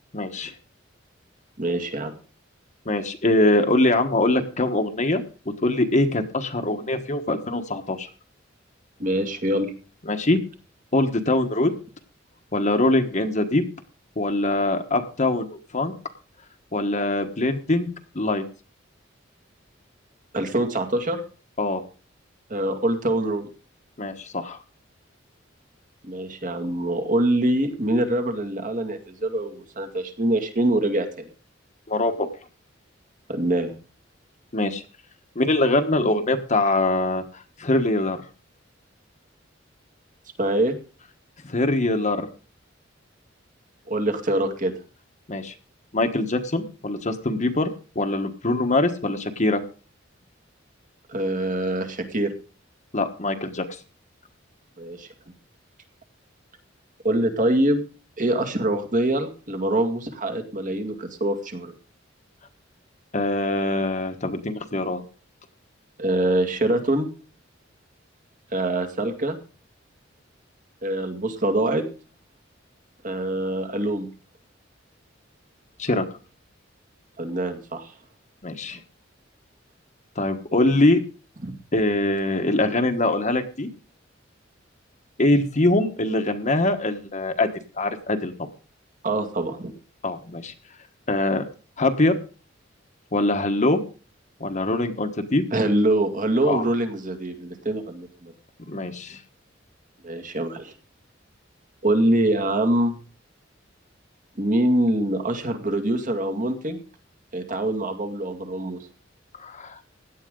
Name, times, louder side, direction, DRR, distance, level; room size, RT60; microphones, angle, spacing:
voice 1, 0.1-0.5 2.8-5.2 5.6-8.1 10.1-10.4 10.9-11.7 12.5-13.7 14.2-15.9 16.7-17.9 18.1-18.4 21.6-21.8 24.0-24.6 31.9-32.3 34.5-34.8 35.3-38.2 41.4-42.3 45.3-45.5 45.9-47.7 47.9-49.6 52.9-53.7 63.1-65.0 75.8-76.1 78.4-78.8 80.2-81.0 81.7-83.7 85.2-87.5 87.8-88.3 90.0-90.5 91.1-91.5 91.8-92.2 93.1-93.8 94.4-95.4 96.4-96.6 98.7-99.2 109.4-109.8, left 2 dB, 40° left, 6 dB, 1.3 m, -23 dB
voice 2, 1.6-2.2 9.0-9.7 20.3-21.2 22.5-23.5 26.0-31.3 33.3-33.7 40.4-40.8 43.9-44.7 51.1-52.3 54.8-55.1 57.0-57.8 58.2-61.7 66.0-67.1 68.5-69.4 70.8-71.8 73.0-74.1 77.2-77.9 81.4-81.5 89.0-89.7 95.5-98.3 100.0-100.7 101.8-103.0 104.4-106.8 107.3-108.8, right 1 dB, 45° right, 6 dB, 2.2 m, -24 dB
16.5 x 10.5 x 3.9 m, 0.36 s
head